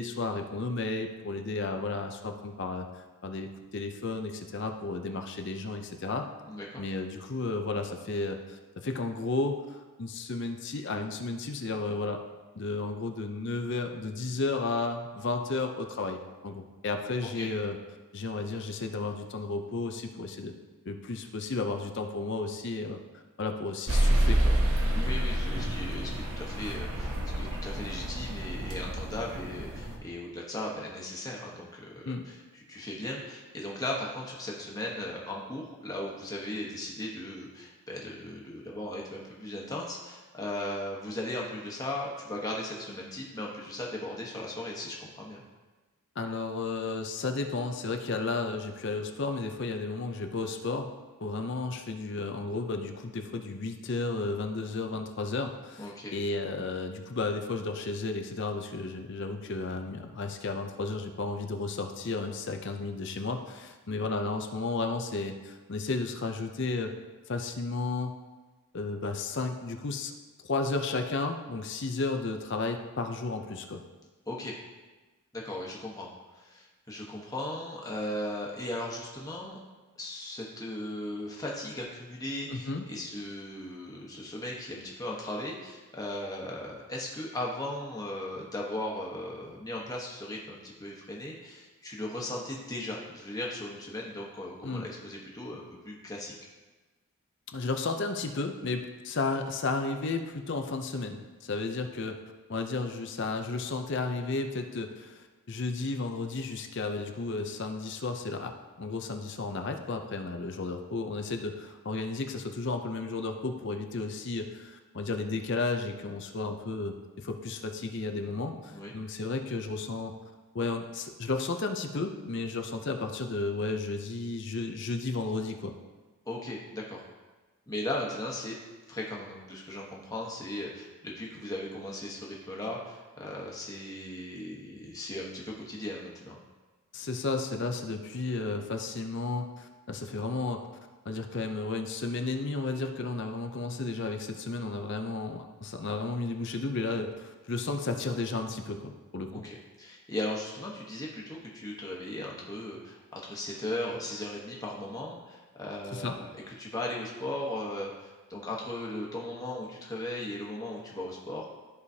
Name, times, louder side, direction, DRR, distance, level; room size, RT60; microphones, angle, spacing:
voice 1, 0.0-6.3 6.8-12.2 12.6-17.8 18.1-20.5 20.9-24.6 32.1-32.3 46.2-50.9 51.2-66.9 67.3-68.1 68.7-70.1 70.4-73.8 82.5-82.9 94.6-94.9 97.5-102.2 102.5-120.1 120.5-125.7 136.9-140.6 141.0-149.4 155.9-156.2, left 3 dB, 50° left, 5 dB, 0.6 m, -33 dB
voice 2, 6.5-6.8 17.3-17.5 24.9-45.4 55.8-56.1 74.3-74.5 75.3-79.6 80.0-96.3 118.7-118.9 126.2-127.0 127.7-128.5 128.9-136.4 149.3-161.5, left 1 dB, 15° left, -2 dB, 1.1 m, -37 dB
sound 1, 23.9-30.0, right 1 dB, 75° right, 1.1 m, -28 dB
13.5 x 4.9 x 2.8 m, 1.2 s
head